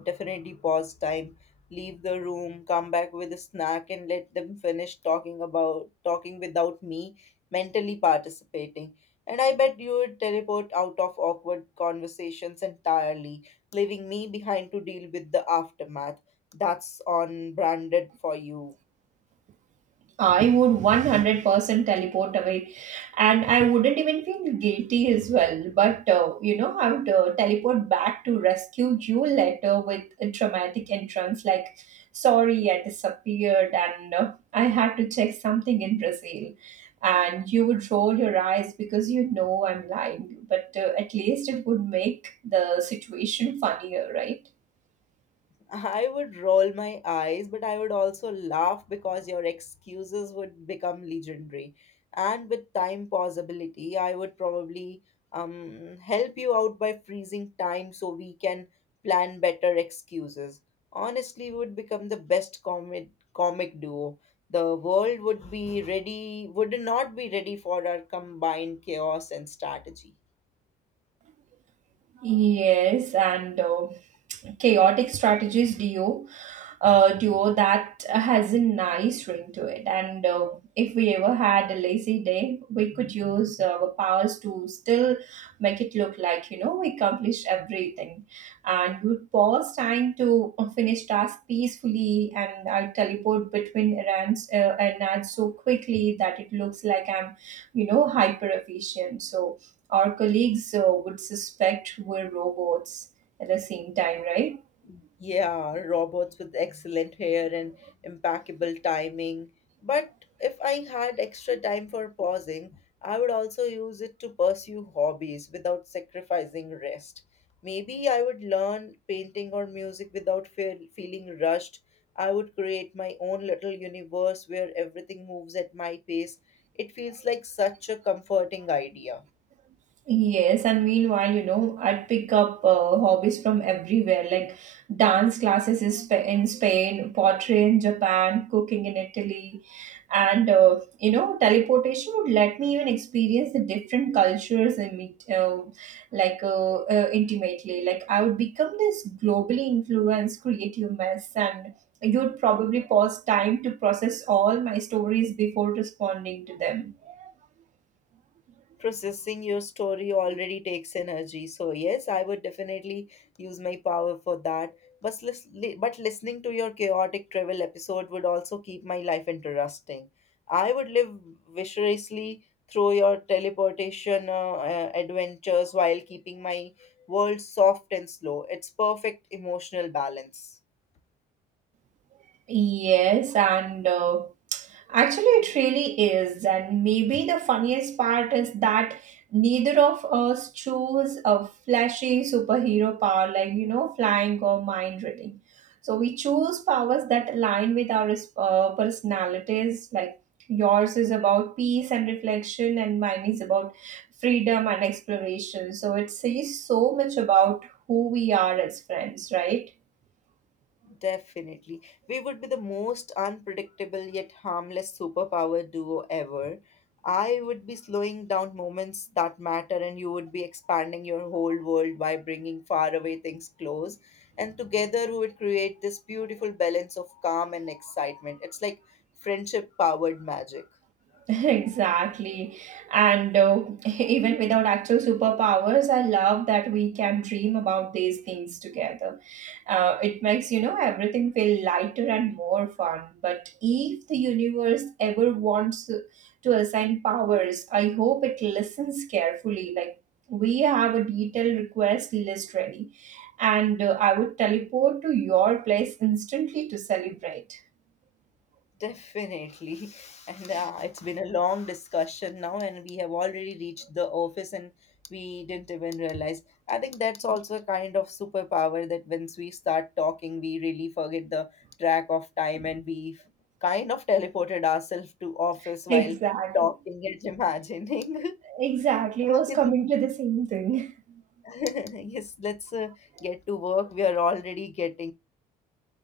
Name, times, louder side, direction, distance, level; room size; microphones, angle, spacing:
voice 1, 0.0-1.3 1.7-7.1 7.5-8.9 9.3-16.2 16.5-18.7 45.7-51.7 52.1-55.0 55.3-58.6 59.0-60.6 60.9-63.1 63.3-64.1 64.5-69.8 104.9-107.7 108.0-109.5 109.8-110.1 110.4-112.7 113.0-117.1 117.6-121.7 122.2-126.3 126.8-129.2 158.8-164.7 165.0-170.1 170.5-172.4 172.7-176.7 177.1-180.5 210.9-216.6 217.0-223.9 224.4-228.7 229.2-230.6 258.8-264.7 265.1-266.4 266.7-271.5 271.8-273.2 273.6-276.2 276.5-278.4 279.3-279.7 281.4-282.9 283.2-285.1, left 6 dB, 40° left, 0.8 m, -29 dB
voice 2, 20.2-44.4 72.2-74.0 74.3-99.6 99.9-103.0 103.4-104.6 130.1-151.7 152.0-157.3 182.5-195.4 195.8-200.2 200.5-209.7 231.3-246.1 246.4-249.9 250.3-257.6 260.5-260.6 275.9-276.6 278.5-280.9, right 10 dB, 45° right, 0.4 m, -24 dB
3.7 x 3.4 x 3.7 m
cardioid pair, 110°, 17 cm